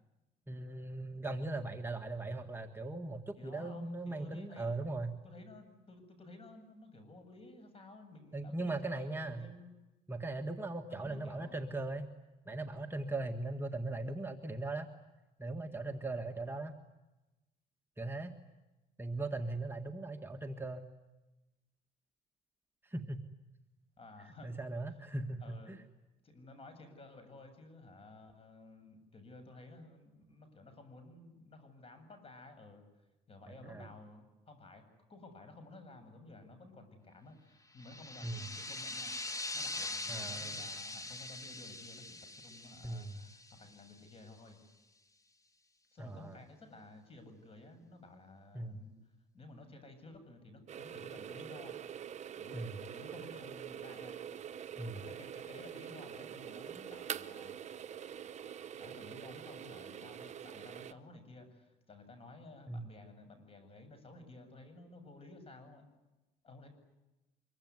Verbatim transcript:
Ừm, gần như là vậy, đại loại là vậy, hoặc là kiểu một chút gì đó Thế đó nó thì mang tôi tính, thấy ờ đúng rồi. tôi thấy nó tôi tôi, tôi thấy nó, nó nó kiểu vô hợp lý sao sao á. Mình Ê, đã nhưng mà cái này bỏ nha, thêm mà cái này nó đúng ở một chỗ là thêm nó bảo nó tiền. trên cơ ấy. Nãy nó bảo nó trên cơ thì nên vô tình nó lại đúng ở cái điểm đó đó, là đúng ở chỗ trên cơ là cái chỗ đó đó, kiểu thế. Thì vô tình thì nó lại đúng ở chỗ trên cơ. À Rồi sao nữa? ờ chị- nó nói trên cơ vậy thôi chứ hả, kiểu như tôi thấy nó nó kiểu nó không muốn, nó không dám thoát ra ấy. ờ Kiểu vậy, lúc À, nào không phải, cũng không phải nó không muốn thoát ra mà giống như là nó vẫn còn tình cảm á, nhưng mà nó không bao giờ ừ, chịu công nhận nha. Nó bảo là kiểu nó bây à, giờ hả, không quan tâm đến yêu đương này kia, nó chỉ tập trung hả, ừ, học hành làm việc này kia thôi. Xong rồi có một à, cái rất là chi là buồn cười á, nó bảo là ừ, nếu mà nó chia tay trước thì nó nó chỉ có cần cái lý do, kiểu như ừ, nó không yêu đương ai nha, ừ, đấy đấy là cái lý do mà nó đưa, nó mới bảo là chả có cần lý do biết không, hả tao bạn tao nói xấu này kia, giờ người ta nói ờ, ừ. bạn bè bạn bè của người ấy nói xấu này kia, tôi thấy nó nó vô lý là sao á. Ông có thấy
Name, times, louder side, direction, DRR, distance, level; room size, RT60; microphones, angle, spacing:
voice 1, 0.5-5.1 8.3-9.4 10.1-12.1 12.5-14.9 15.4-16.7 18.0-18.3 19.0-20.8 22.8-23.2 24.4-25.8 33.5-33.9 38.2-38.4 40.1-40.6 42.8-43.1 46.0-46.4 48.5-48.8 52.5-52.7 54.8-55.0 62.7-62.8, right 2 dB, 15° right, 4 dB, 1.8 m, -39 dB
voice 2, 3.3-4.7 5.2-9.7 10.9-11.6 24.0-24.5 24.9-25.0 25.4-25.7 26.2-32.8 33.3-34.8 35.1-44.6 45.9-49.0 49.3-51.8 52.4-54.2 54.7-57.6 58.8-65.8 66.4-66.7, left 2 dB, 35° left, 8 dB, 7.7 m, -54 dB
sound 1, 37.8-44.1, left 2 dB, 20° left, 1.6 m, -42 dB
sound 2, 50.7-60.9, right 9 dB, 45° right, 1.0 m, -45 dB
24.5 x 23.5 x 9.7 m, 1.0 s
cardioid pair, 110°, 17 cm